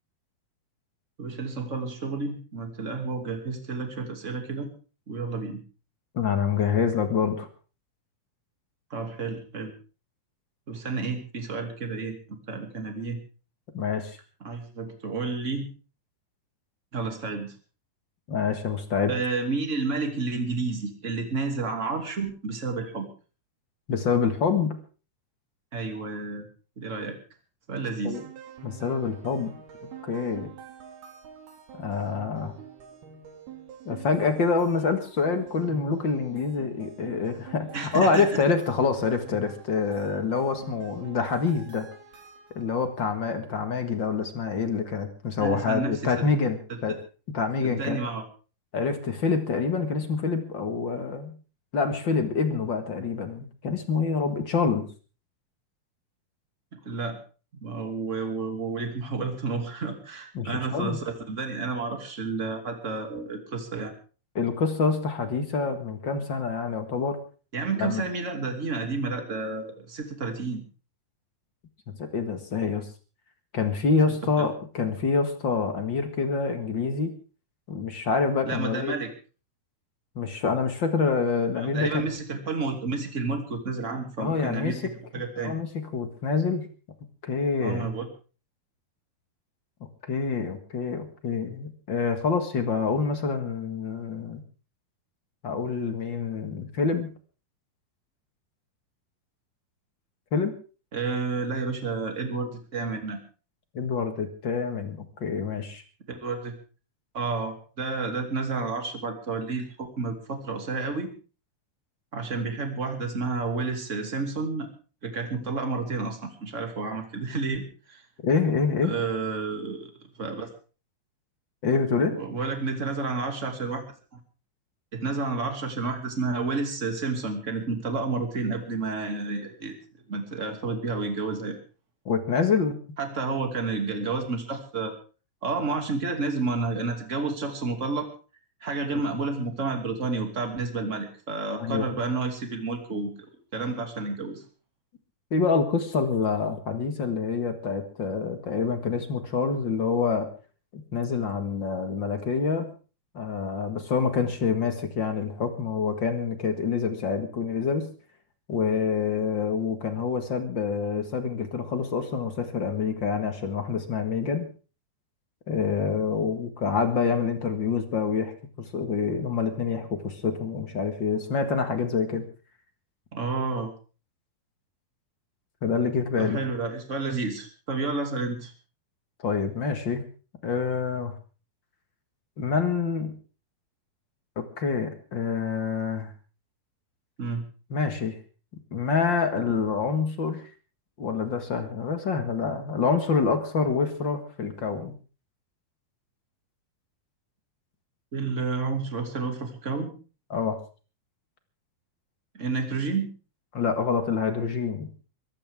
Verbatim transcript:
يا باشا لسه مخلص شغلي وعملت القهوة وجهزت لك شوية أسئلة كده ويلا بينا. انا مجهز لك برضو. طب حلو حلو. طب استنى، إيه في سؤال كده، إيه أبدأ لك أنا بيه. ماشي. عايزك تقول لي. يلا استعد. ماشي مستعد. آه مين الملك الإنجليزي اللي اتنازل عن عرشه بسبب الحب؟ بسبب الحب. أيوه. إيه رأيك؟ سؤال لذيذ. بسبب الحب. اوكي. آه. فجأة كده أول ما سألت السؤال كل الملوك الإنجليزي اه عرفت عرفت خلاص عرفت عرفت آه، اللي هو اسمه ده حديث ده، اللي هو بتاع ما... بتاع ماجي ده، ولا اسمها ايه اللي كانت أنا مسوحات أسأل دي؟ نفسي بتاعت سؤال. ميجان صدق- بتاعت... بتاع ميجان صدقني ما كان. أعرف. عرفت فيليب تقريبا، كان اسمه فيليب او آه، لا مش فيليب، ابنه بقى تقريبا كان اسمه ايه يا رب، تشارلز. لا. و- و- وليك محاولة أخرى. مش أنا ص- تشارلز. صدقني أنا ما أعرفش ال- حتى القصة يعني. القصة يا اسطى حديثة من كام سنة يعني يعتبر. يا عم كام سنة؟ لما مين؟ لا ده قديمة قديمة، لا ده ستة وتلاتين. مسلسل ايه ده ازاي يا اسطى؟ كان في يا ستة. اسطى كان في يا اسطى امير كده انجليزي، مش عارف بقى لا كان ما ده ولي. ملك. مش انا مش فاكر. آه، الامير ده تقريبا كان. مسك الحلم ومسك الملك واتنازل عنه، اه فممكن يعني أمير دي تبقى مسك حاجة اه تاني. مسك وتنازل. اه ما اوكي. أنا بقول. اوكي اوكي اوكي. آه خلاص يبقى اقول مثلا، هقول مين؟ فيليب. فيليب. آه لا يا باشا، إدوارد الثامن. ادوارد الثامن. اوكي ماشي. إدوارد. اه ده ده اتنازل على العرش بعد توليه الحكم بفترة قصيرة قوي، عشان بيحب واحدة اسمها ويلس سيمسون. كانت مطلقة مرتين أصلا، مش عارف هو عمل كده ليه. ايه ايه ايه آه فبس. ايه بتقول ايه؟ بقول لك نتنازل عن العرش عشان واحدة. اتنازل عن العرش عشان واحدة اسمها ويلس سيمسون، كانت مطلقة مرتين قبل ما يت- ما يرتبط بيها أو يتجوزها يعني. وتنازل. حتى هو كان الج- الجواز من شخص. اه ما هو عشان كده اتنازل، ما انا أنا تتجوز شخص مطلق حاجة غير مقبولة في المجتمع البريطاني وبتاع بالنسبة للملك، فقرر ايوه. بقى إن هو يسيب الملك والكلام ده عشان يتجوزها. في بقى القصة الحديثة اللي هي بتاعت آه، تقريبا كان اسمه تشارلز، اللي هو اتنازل عن الملكية. آه، بس هو ما كانش ماسك يعني الحكم، هو كان كانت إليزابيث عادي، كون إليزابيث. و... وكان هو ساب ساب إنجلترا خالص أصلا وسافر أمريكا يعني عشان واحدة اسمها ميجان. آه، وقعد بقى يعمل انترفيوز بقى ويحكي قصة، هما الاتنين يحكوا قصتهم ومش عارف ايه، سمعت أنا حاجات زي كده. اه فده اللي جه في طب بالي. حلو، ده سؤال لذيذ. طب يلا اسأل انت. طيب ماشي. آه، من اوكي. آه، مم. ماشي. ما العنصر، ولا ده سهل؟ ده سهل، ده العنصر الأكثر وفرة في الكون. العنصر الأكثر وفرة في الكون؟ اه. النيتروجين. لا غلط، الهيدروجين.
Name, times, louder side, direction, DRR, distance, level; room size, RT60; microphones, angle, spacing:
voice 1, 1.2-4.7 5.1-5.6 8.9-9.7 10.7-12.2 12.5-13.2 14.4-15.7 16.9-17.5 19.1-23.1 25.7-26.5 26.8-27.2 27.7-28.2 37.7-38.4 45.4-46.1 47.6-48.3 56.7-57.2 57.6-63.9 67.5-70.6 74.4-74.5 78.5-79.1 81.6-85.5 87.6-88.1 100.9-103.2 106.1-106.6 107.1-111.1 112.1-114.7 115.0-118.0 118.8-119.9 120.2-120.5 122.0-123.8 124.1-124.2 124.9-129.8 130.1-131.6 133.0-134.9 135.4-138.1 138.6-143.3 143.5-144.4 173.1-173.7 176.2-178.5 187.2-187.4 189.4-189.5 198.1-199.9 202.3-203.1, right 4 dB, 20° right, 4 dB, 2.5 m, -30 dB
voice 2, 6.1-7.5 13.7-14.2 18.3-19.1 23.9-24.8 28.0-28.2 28.6-29.5 30.0-30.5 31.8-32.5 33.9-41.9 42.5-47.0 47.3-48.0 48.7-51.4 51.7-54.8 60.3-61.0 64.4-67.2 67.8-68.0 72.0-72.9 73.5-77.2 77.7-78.9 80.2-82.1 84.2-84.8 85.4-86.7 87.2-87.9 90.1-94.4 95.4-97.1 100.3-100.5 103.7-105.8 118.2-118.9 121.6-122.2 132.1-132.8 141.6-141.9 145.3-150.3 150.7-152.7 153.1-157.9 158.5-164.5 165.5-172.2 175.6-176.4 179.2-180.0 180.4-181.1 182.4-183.2 184.4-186.1 187.7-188.2 188.7-190.5 191.0-194.9 200.3-200.6 203.5-205.1, left 5 dB, 45° left, 7 dB, 1.8 m, -26 dB
sound 1, 28.1-42.8, right 8 dB, 90° right, 4.4 m, -46 dB
23.5 x 14.5 x 3.7 m, 0.37 s
omnidirectional pair, 4.3 m